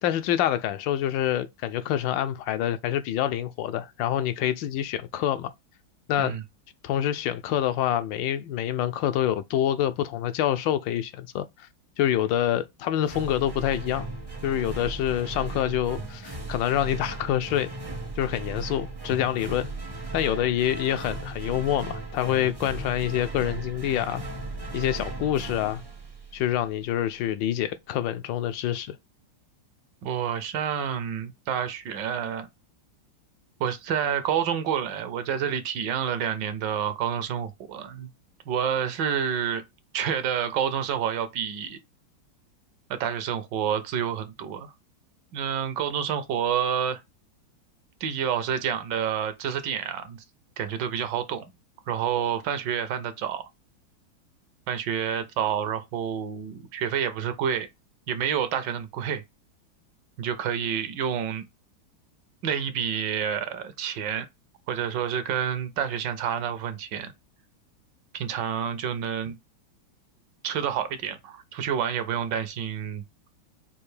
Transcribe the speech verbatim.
但是最大的感受就是感觉课程安排的还是比较灵活的，然后你可以自己选课嘛。那嗯同时选课的话，每一每一门课都有多个不同的教授可以选择，就是有的他们的风格都不太一样，就是有的是上课就可能让你打瞌睡，就是很严肃，只讲理论，但有的也也很很幽默嘛，他会贯穿一些个人经历啊，一些小故事啊，去让你就是去理解课本中的知识。我上大学，我是在高中过来，我在这里体验了两年的高中生活。我是觉得高中生活要比呃大学生活自由很多。嗯，高中生活地理老师讲的知识点啊，感觉都比较好懂，然后放学也放得早，放学早，然后学费也不是贵，也没有大学那么贵。你就可以用那一笔钱，或者说是跟大学相差那部分钱，平常就能吃得好一点，出去玩也不用担心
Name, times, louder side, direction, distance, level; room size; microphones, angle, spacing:
voice 1, 0.0-5.5 6.1-6.4 6.8-11.7 12.0-14.1 14.4-17.7 18.2-19.7 20.1-24.2 24.7-25.8 26.3-29.0, left 11 dB, 75° left, 1.2 m, -26 dB
sound 1, 13.1-26.7, right 3 dB, 30° right, 0.4 m, -36 dB
voice 2, 30.0-32.5 33.6-38.1 38.5-39.6 39.9-41.8 42.9-44.7 45.3-47.0 48.0-50.2 50.6-51.5 51.9-53.4 54.7-57.7 58.1-59.2 60.2-61.4 62.4-64.3 64.7-67.1 68.1-69.3 70.4-73.0, right 8 dB, 70° right, 1.3 m, -28 dB
5.5 x 2.5 x 3.1 m
omnidirectional pair, 2.1 m